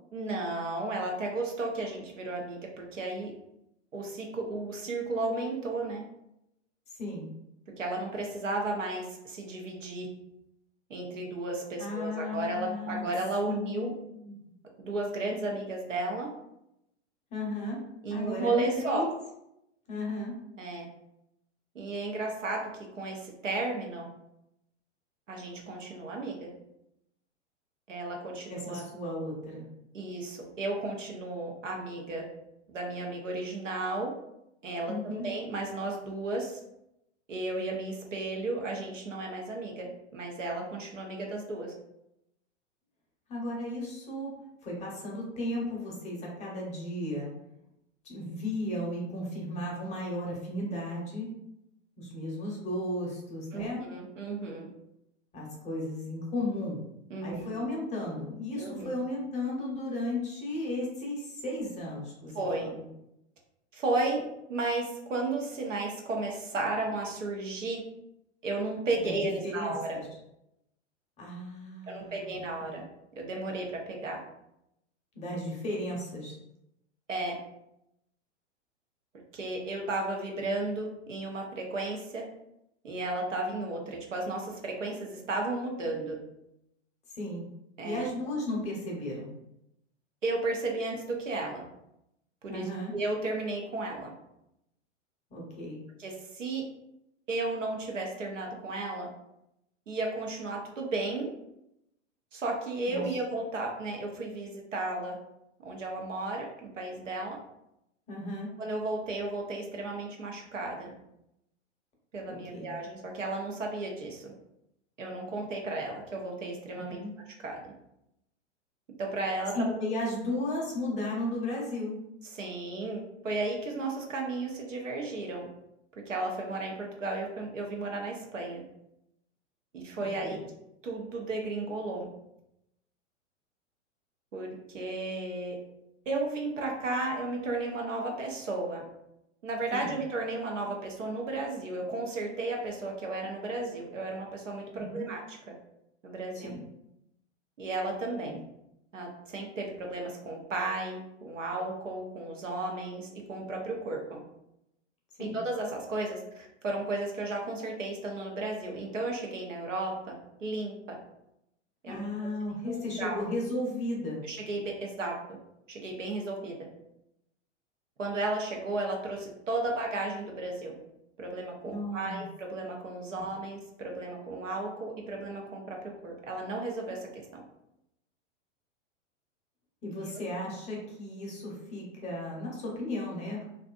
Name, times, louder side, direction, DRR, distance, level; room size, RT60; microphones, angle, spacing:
voice 1, 0.1-3.3 3.9-6.0 7.8-10.1 10.9-13.9 14.9-16.3 18.0-19.1 20.6-20.9 21.7-22.7 22.9-24.1 25.3-26.5 27.9-28.9 29.9-32.2 32.7-34.1 34.6-36.6 37.3-41.7 53.5-54.7 57.1-57.5 58.6-58.9 62.3-62.7 63.7-64.2 64.5-67.8 68.4-70.0 71.9-72.8 73.2-74.2 77.1-77.4 79.3-82.2 82.8-86.2 87.8-88.1 90.2-91.6 92.4-94.1 96.0-96.6 97.3-99.1 99.9-101.3 102.3-105.2 105.6-107.4 108.6-110.9 112.1-114.3 115.0-117.0 117.4-117.7 119.0-119.7 122.3-125.5 126.1-128.6 129.7-130.4 130.8-132.1 134.3-135.6 136.1-138.8 139.4-145.4 146.0-146.5 147.6-148.4 148.9-154.2 155.2-160.2 160.4-161.0 161.8-162.1 162.7-163.2 164.2-165.4 165.7-166.6 168.0-170.7 171.2-177.4, right 2 dB, 90° right, 0 dB, 0.7 m, -34 dB
voice 2, 6.9-7.3 11.8-13.0 13.5-14.4 17.3-17.8 18.1-19.1 19.9-20.3 28.5-29.7 34.9-35.2 43.3-47.3 48.0-51.3 52.0-53.8 55.3-56.8 57.2-62.9 69.0-70.1 71.2-72.3 72.6-72.7 75.1-76.3 87.1-87.5 87.8-89.3 92.5-92.9 95.3-95.8 102.9-103.2 108.1-108.5 112.3-112.7 116.7-117.1 119.5-122.0 130.0-130.4 139.7-139.9 144.7-145.1 146.3-146.6 148.3-148.4 155.2-155.4 161.9-164.2 171.6-172.2 173.1-173.3 179.8-183.4, left 1 dB, 20° left, -2 dB, 0.6 m, -35 dB
2.5 x 2.4 x 2.3 m, 0.83 s
hypercardioid pair, 110°, 37 cm